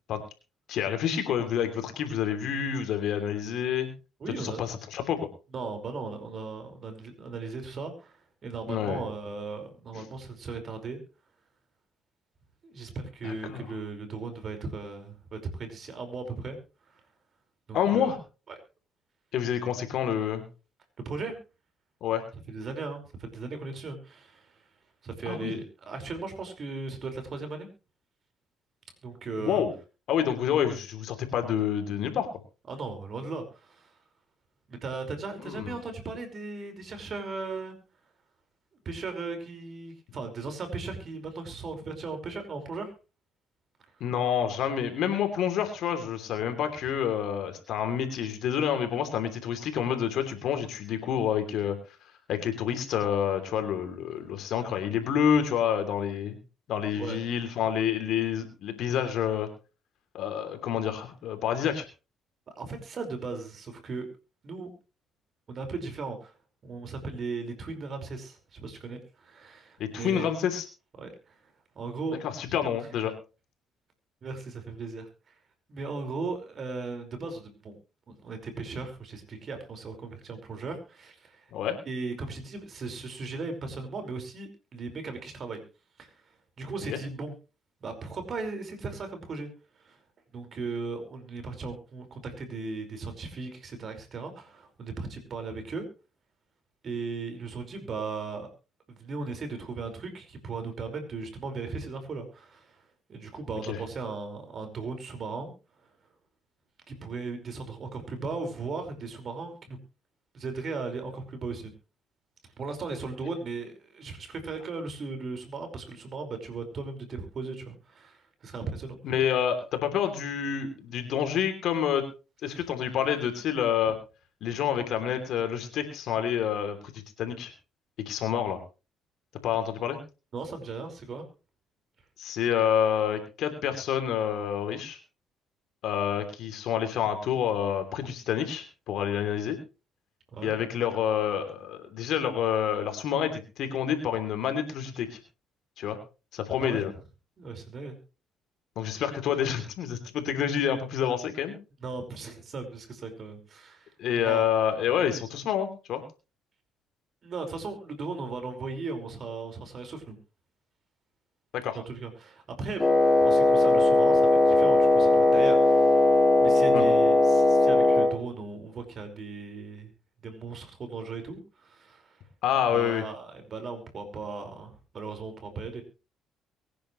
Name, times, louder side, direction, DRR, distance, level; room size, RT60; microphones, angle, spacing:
voice 1, 0.7-3.9 4.4-5.3 8.7-9.0 9.9-10.0 13.2-13.6 17.7-18.2 19.3-20.4 22.0-22.2 25.3-25.5 29.4-29.7 30.1-32.3 35.4-35.8 44.0-51.8 52.3-56.4 56.7-59.5 60.1-61.9 69.8-70.6 72.2-73.1 81.5-81.8 86.9-87.0 103.6-103.8 119.0-122.1 122.4-124.0 124.4-127.5 128.0-128.6 129.4-130.0 132.2-135.0 135.8-139.6 140.4-145.2 145.8-146.0 146.3-146.9 148.8-151.6 154.0-156.0 161.5-161.8 166.7-166.8 172.4-173.0, left 9 dB, 65° left, 7 dB, 3.1 m, -28 dB
voice 2, 4.2-4.7 5.5-8.1 8.4-11.0 12.6-16.6 16.9-17.0 17.7-18.1 18.5-18.6 21.1-21.4 22.5-24.5 25.0-27.7 29.0-29.6 32.7-33.9 34.7-37.8 38.9-42.9 57.0-57.2 62.6-64.1 64.4-64.7 65.5-66.3 66.6-70.3 71.0-71.4 71.8-72.2 74.2-75.1 75.7-77.8 78.1-81.5 81.9-85.6 86.0-86.1 86.6-87.3 87.8-89.5 89.8-90.0 90.3-95.9 96.8-98.5 99.0-102.8 103.1-105.5 106.9-109.8 110.3-111.7 112.6-119.0 122.5-122.6 130.3-131.3 140.3-140.5 146.6-146.8 147.4-148.0 151.8-153.9 154.2-154.5 157.2-160.2 161.7-162.8 163.2-166.1 166.4-169.9 170.2-172.2 172.7-175.8, right 4 dB, 50° right, 6 dB, 5.2 m, -37 dB
Wind instrument woodwind instrument, 162.8-168.1, left 2 dB, 5° left, 4.6 m, -19 dB
23.5 x 10.5 x 3.2 m, 0.33 s
hypercardioid pair, 50°, 0 cm